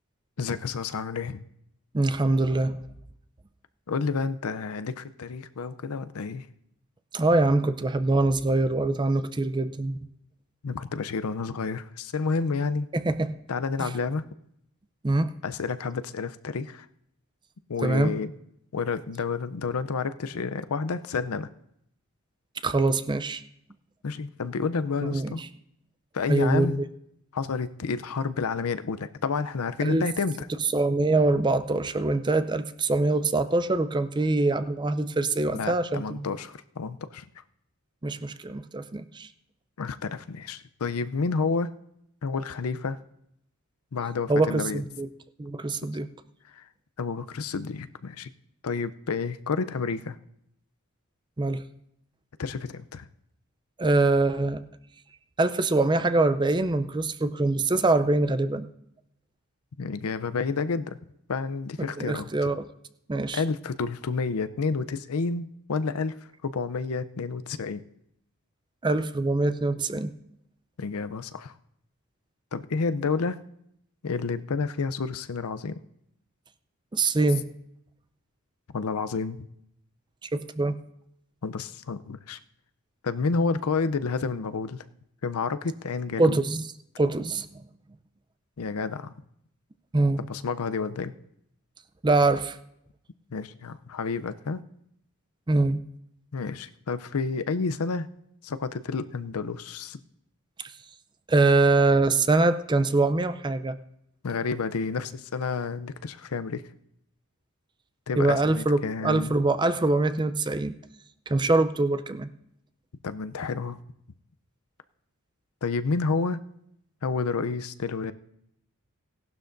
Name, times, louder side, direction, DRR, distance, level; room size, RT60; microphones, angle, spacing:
voice 1, 0.4-1.4 3.9-6.5 10.6-12.9 13.5-14.3 15.4-16.9 17.7-18.3 18.7-21.5 24.0-25.4 26.1-26.8 27.3-30.5 35.5-37.3 39.8-41.7 42.2-43.0 43.9-44.8 46.6-46.7 47.0-48.3 48.6-50.2 52.4-53.1 59.8-61.0 61.3-62.5 63.3-66.2 66.4-67.8 70.8-71.5 72.5-73.4 74.0-75.8 78.7-79.5 81.4-82.4 83.0-84.8 85.2-86.4 88.6-89.1 90.2-91.1 93.3-94.6 96.3-98.1 98.4-100.0 104.2-106.6 108.1-109.4 113.0-113.8 115.6-116.4 117.0-118.1, left 4 dB, 85° left, 12 dB, 0.6 m, -30 dB
voice 2, 1.9-2.8 7.1-10.0 12.9-13.3 13.8-13.9 15.0-15.3 17.8-18.1 22.6-23.4 25.1-25.3 26.3-26.7 29.8-30.0 30.7-36.2 38.0-39.3 44.3-45.1 45.4-46.1 51.4-51.6 53.8-54.6 55.4-58.7 62.0-62.7 63.1-63.4 68.8-70.1 76.9-77.4 80.3-80.8 86.2-86.6 87.0-87.5 89.9-90.2 92.0-92.6 95.5-95.8 101.3-103.8 108.2-110.7 111.3-112.3, right 2 dB, 20° right, 11 dB, 0.4 m, -24 dB
17.5 x 12.0 x 2.6 m, 0.75 s
head